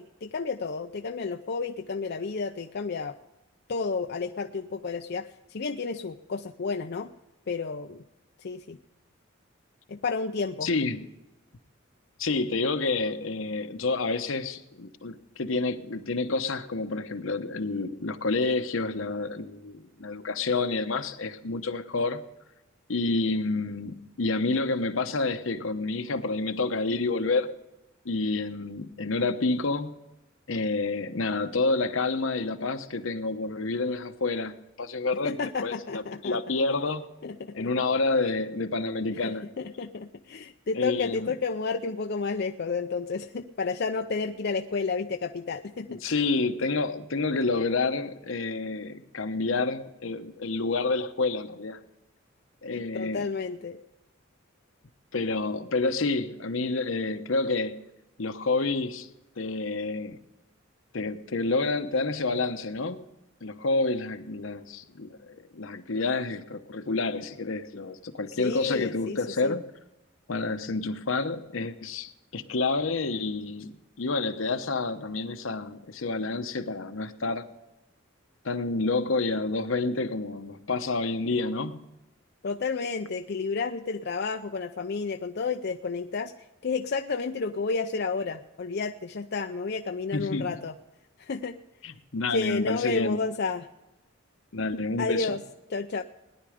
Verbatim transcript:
te cambia todo, te cambian los hobbies, te cambia la vida, te cambia todo, alejarte un poco de la ciudad. Si bien tiene sus cosas buenas, ¿no? Pero sí, sí. Es para un tiempo. Sí, sí, te digo que eh, yo a veces que tiene, tiene cosas como por ejemplo el- los colegios, la, la educación y demás es mucho mejor. Y, y a mí lo que me pasa es que con mi hija por ahí me toca ir y volver y en, en hora pico, eh, nada, toda la calma y la paz que tengo por vivir en las afueras, en espacios verdes, después la, la pierdo en una hora de, de Panamericana. Te toca, te Eh, toca mudarte un poco más lejos, entonces, para ya no tener que ir a la escuela, viste, a capital. sí, tengo, tengo que lograr eh, cambiar el, el lugar de la escuela en realidad. Eh, Totalmente. Pero, pero sí, a mí eh, creo que los hobbies te, te, te logran, te dan ese balance, ¿no? Los hobbies, las, las, las actividades extracurriculares, si querés, los- cualquier cosa que Sí, te sí, guste sí, sí. hacer para desenchufar es, es clave y, y bueno, te da esa, también esa, ese balance para no estar tan loco y a doscientos veinte como nos pasa hoy en día, ¿no? Totalmente, equilibrás, viste, el trabajo con la familia, con todo y te desconectás, que es exactamente lo que voy a hacer ahora. Olvídate, ya está, me voy a caminar un rato. Dale, Che, me nos parece vemos, bien. Gonza. Dale, un beso. Adiós, chau, chau.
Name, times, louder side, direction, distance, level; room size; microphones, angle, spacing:
voice 1, 0.0-3.2 3.7-7.1 7.5-8.0 8.4-8.8 9.9-10.7 35.2-36.4 37.2-37.7 39.2-46.0 52.7-53.8 68.3-69.6 82.4-86.3 86.6-90.7 91.2-91.6 92.3-93.7 95.0-95.4 95.7-96.0, left 4 dB, 50° left, 0.5 m, -31 dB
voice 2, 10.6-11.1 12.2-22.2 22.9-27.5 28.0-30.0 30.5-34.5 34.8-37.0 37.5-39.4 40.7-41.3 45.9-51.8 52.6-53.2 55.1-57.8 58.2-59.1 59.4-60.2 60.9-63.1 63.4-69.6 70.3-77.4 78.4-81.9 90.1-90.6 91.8-93.2 94.5-95.3, left 3 dB, 70° left, 0.9 m, -29 dB
18.0 x 10.5 x 5.1 m
head